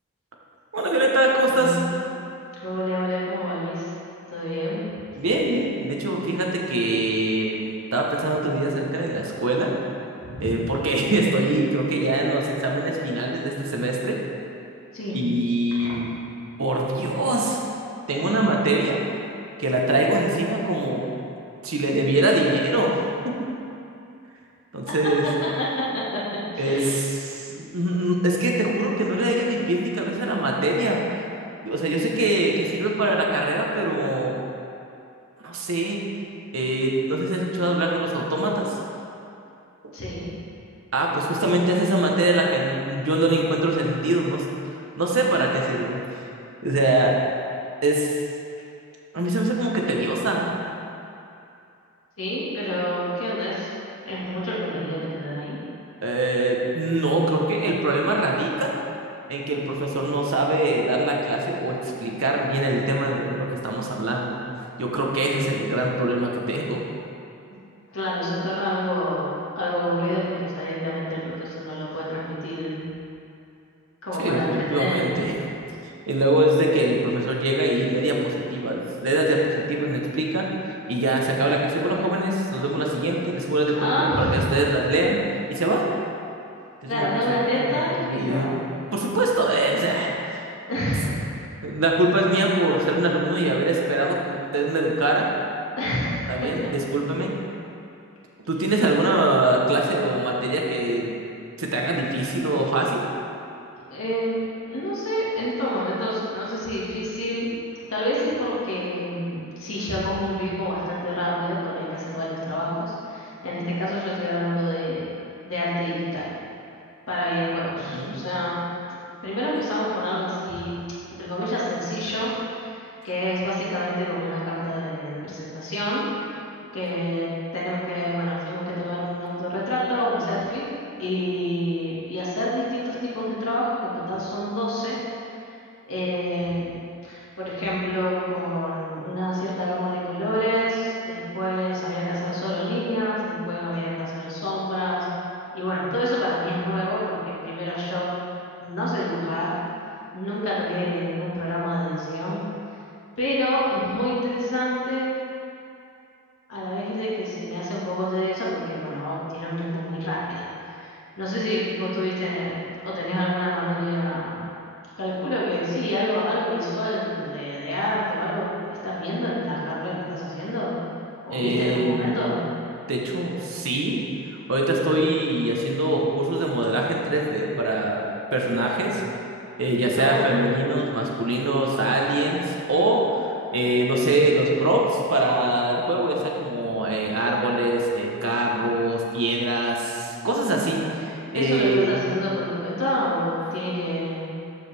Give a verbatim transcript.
Hola Violeta, ¿cómo estás? Hola, hola, ¿cómo va Luis? ¿Todo bien? Bien, bien. De hecho, fíjate que estaba pensando otro día acerca de la escuela, eh, porque estoy, creo que ya en los exámenes finales de este semestre Sí. y por Dios, tengo una materia que la traigo encima como si le debiera dinero. Entonces, es, mm, es que te juro que no le hallo ni pie ni cabeza a la materia. O sea, yo sé que, que sirve para la carrera, pero no sé. Eh, no sé si has escuchado hablar de los autómatas. Sí. Ah, pues justamente es esa materia en la que yo no le encuentro sentido, no, s- no sé para qué sirve. O sea, es, a mí se me hace como que tediosa. Sí, pero ¿qué onda? ¿Es, es mucho el contenido que te dan ahí? Eh, no, creo que el problema radica en que el profesor no sabe dar la clase o explicar bien el tema de, de lo que estamos hablando. Yo creo que ese es el gran problema que tengo. Claro, se torna algo, algo aburrido porque pues evidentemente el profesor no lo puede transmitir como Sí, para entretener. definitivamente. Y luego es de que el profesor llega y lee diapositivas, lee las diapositivas, me explica y ya se acaba la clase. Bueno, jóvenes, nos vemos la siguiente, les pongo las diapositivas para que Ah, ustedes las lean y se va. Entonces claro, yo no las pienso, leen todas y se va. eh, por supuesto, eh, o sea, la culpa es mía por ser un alumno y haber esperado que ustedes me educaran. Está bien, discúlpeme. ¿Tú tienes alguna clase o materia que se te haga difícil o fácil? Eh, no sé, en estos momentos, no sé si difícil, tal vez es porque mm, sí llevamos un ritmo bastante rápido con hay que hacer varios trabajos. En este caso yo estoy hablando de, de arte digital para videojuegos. O Ujú. sea, primero empezamos con algo así, entre comillas, sencillo, que es básicamente como una carta de, de presentación, que tenemos que, bueno, tenemos que tomar un autorretrato, un selfie. Y, y hacer distintos tipos de trabajos, que en total son doce, eh, por ejemplo, con una cierta gama de colores, después había que hacer solo líneas, después había que hacer sombras, y bueno, todo eso para mí es nuevo porque primero yo no sé dibujar, nunca toqué ningún programa de edición, pero es muy interesante a la vez de que se me hace un poco tedioso porque, bueno, tiene un ritmo muy rápido. No sé si vos tuviste o tenés alguna materia, calculo que sí, algo, algo visual de, de arte o algo estás viendo en la carrera que estás haciendo, o viste en algún Eh, momento. de hecho, sí. Ahorita estoy haciendo cursos de modelaje en tres D para personajes, eh, ya sea Oh, femeninos, masculinos, aliens o, eh, no sé, los props para el juego, ya sea como eh, árboles, eh, carros, piedras, cosas así. ¿eso lo estás Eh, haciendo por tu cuenta o tiene que...?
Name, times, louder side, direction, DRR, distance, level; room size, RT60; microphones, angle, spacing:
voice 1, 0.7-1.8 5.2-7.6 7.9-9.7 10.4-14.2 15.1-16.1 16.6-17.6 18.1-19.0 19.6-21.0 21.6-23.3 24.7-25.3 26.6-31.0 31.6-34.3 35.4-36.0 36.5-38.8 39.8-39.9 40.9-44.4 44.7-46.0 46.6-47.2 47.8-48.1 49.1-50.6 56.0-58.8 59.3-64.4 64.8-66.8 74.2-75.3 76.1-85.9 86.8-87.1 87.5-88.6 88.9-90.4 91.6-95.3 96.3-97.3 98.5-101.1 101.6-103.0 117.9-118.2 171.3-172.3 172.9-174.0 174.5-178.0 178.3-179.0 179.6-192.0, right 1 dB, 70° right, 0 dB, 1.1 m, -23 dB
voice 2, 1.5-2.0 2.6-3.9 4.3-4.8 10.2-10.6 14.9-15.2 15.8-15.9 25.4-25.7 26.1-27.0 39.9-40.3 45.4-45.6 52.2-53.7 54.1-55.6 67.9-72.8 74.0-75.1 83.8-84.4 86.9-88.6 90.7-91.3 95.8-96.5 103.8-107.5 107.9-115.1 115.4-116.4 117.1-118.6 119.2-120.7 121.1-122.7 123.0-126.0 126.7-130.7 131.0-135.0 135.9-136.7 137.0-145.0 145.5-148.1 148.6-149.6 150.1-152.4 153.2-155.1 156.5-160.5 160.8-164.5 165.0-170.8 171.3-172.4 180.0-180.3 191.3-194.3, equal, 70° left, -6 dB, 2.0 m, -27 dB
13.0 x 4.9 x 3.5 m, 2.6 s
head